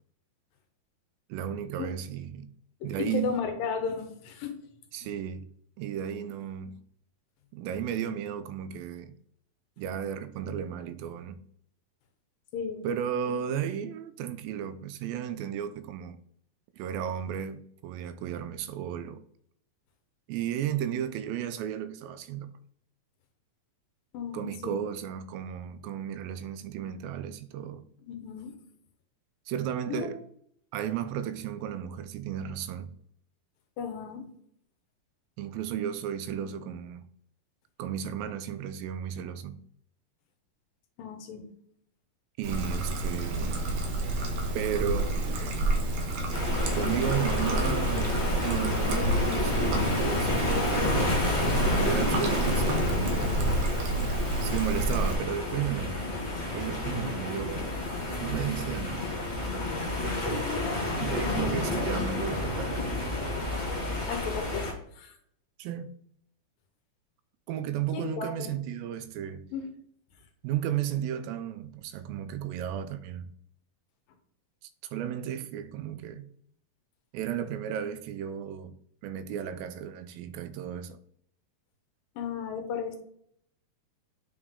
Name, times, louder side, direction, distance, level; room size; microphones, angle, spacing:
voice 1, 1.3-2.5 2.8-3.4 4.9-5.4 5.8-6.8 7.5-9.1 9.8-11.4 12.8-16.2 16.8-19.2 20.3-22.5 24.3-27.9 29.5-30.2 30.7-32.9 35.4-37.1 37.8-39.6 42.4-43.7 44.5-45.6 46.8-51.0 51.7-53.2 54.4-56.0 56.5-57.7 58.2-59.1 61.0-62.9 65.6-65.9 67.5-69.5 70.4-73.3 74.9-76.3 77.1-78.8 79.0-81.0, right 9 dB, 85° right, 2.3 m, -34 dB
voice 2, 2.8-4.5 5.0-5.1 12.5-12.9 13.3-13.4 24.1-24.8 28.0-28.6 29.9-30.1 33.8-34.3 41.0-41.5 44.2-44.3 60.5-60.9 64.1-64.7 65.0-65.2 67.9-68.6 69.5-69.7 82.2-83.0, left 6 dB, 85° left, 2.6 m, -34 dB
Trickle dribble, 42.4-55.2, right 1 dB, 65° right, 1.8 m, -29 dB
sound 1, 46.3-64.7, left 2 dB, 25° left, 1.0 m, -30 dB
7.9 x 3.7 x 3.6 m
omnidirectional pair, 4.0 m